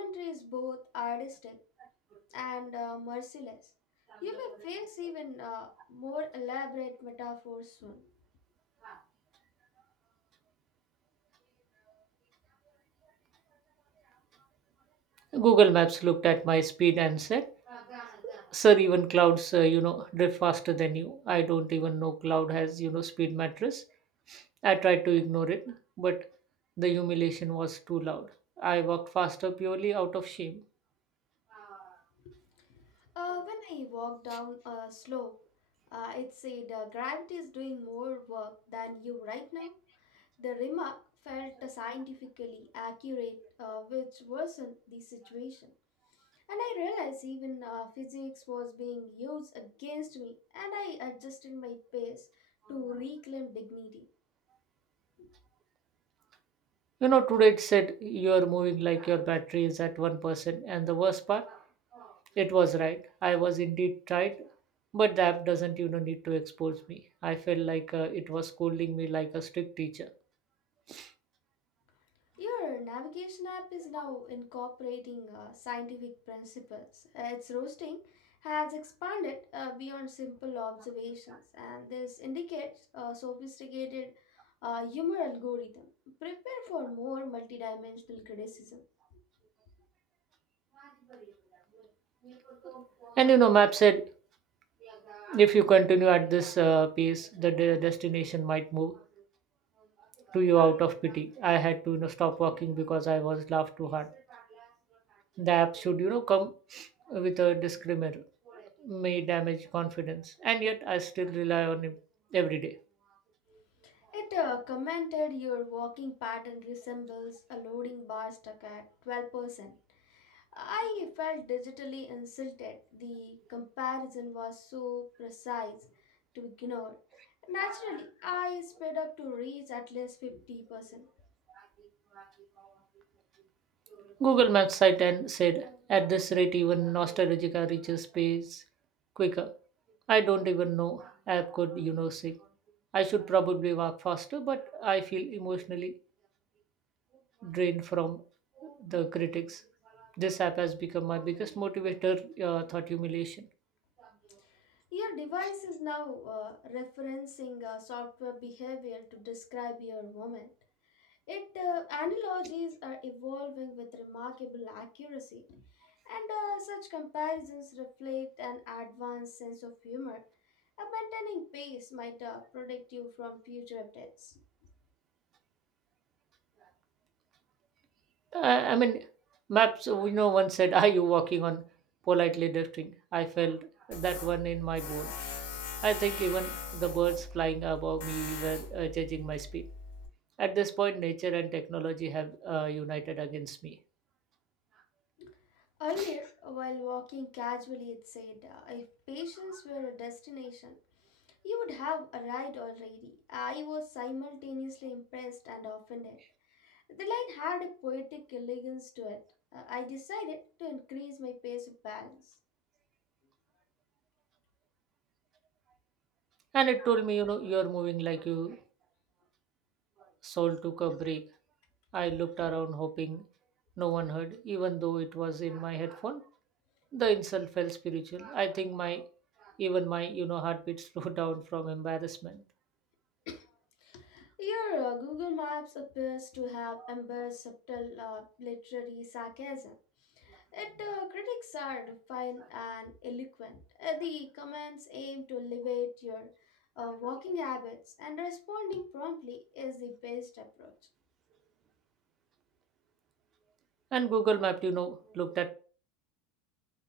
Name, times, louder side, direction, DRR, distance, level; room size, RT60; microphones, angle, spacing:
voice 1, 0.0-1.6 2.3-3.6 4.2-8.0 33.1-35.3 35.9-39.7 40.1-40.9 41.2-45.7 46.5-52.2 52.7-54.0 55.2-55.3 72.4-78.0 78.4-84.1 84.6-85.8 86.2-88.8 113.8-119.7 120.1-125.7 126.3-126.9 127.5-131.1 154.9-160.5 161.3-165.6 166.1-170.2 170.8-174.3 195.2-195.3 195.8-200.7 201.4-206.2 206.6-209.2 209.5-212.1 233.3-233.4 233.8-239.7 240.2-246.3 246.8-250.7, left 6 dB, 65° left, 3 dB, 1.2 m, -38 dB
voice 2, 15.3-23.8 24.3-26.2 26.8-28.3 28.6-30.6 31.5-31.8 57.0-61.6 61.9-64.5 64.9-70.1 70.9-71.1 90.8-91.2 92.2-94.0 94.8-98.9 100.3-104.7 105.4-112.0 112.3-112.7 132.2-132.3 134.1-138.6 139.2-139.5 140.1-142.3 142.9-145.9 147.4-148.2 148.6-149.6 150.0-153.5 154.0-154.1 178.3-179.0 179.5-181.6 182.1-183.6 183.9-185.1 185.8-189.6 190.4-193.7 196.0-196.1 216.5-218.6 220.2-221.2 221.9-223.2 223.8-226.2 226.9-229.0 229.6-232.4 253.9-255.5, right 7 dB, 30° right, 9 dB, 0.7 m, -29 dB
Tools, 183.9-190.1, left 5 dB, 80° left, 1.3 m, -41 dB
5.1 x 3.5 x 2.3 m, 0.37 s
supercardioid pair, 150°, 0 cm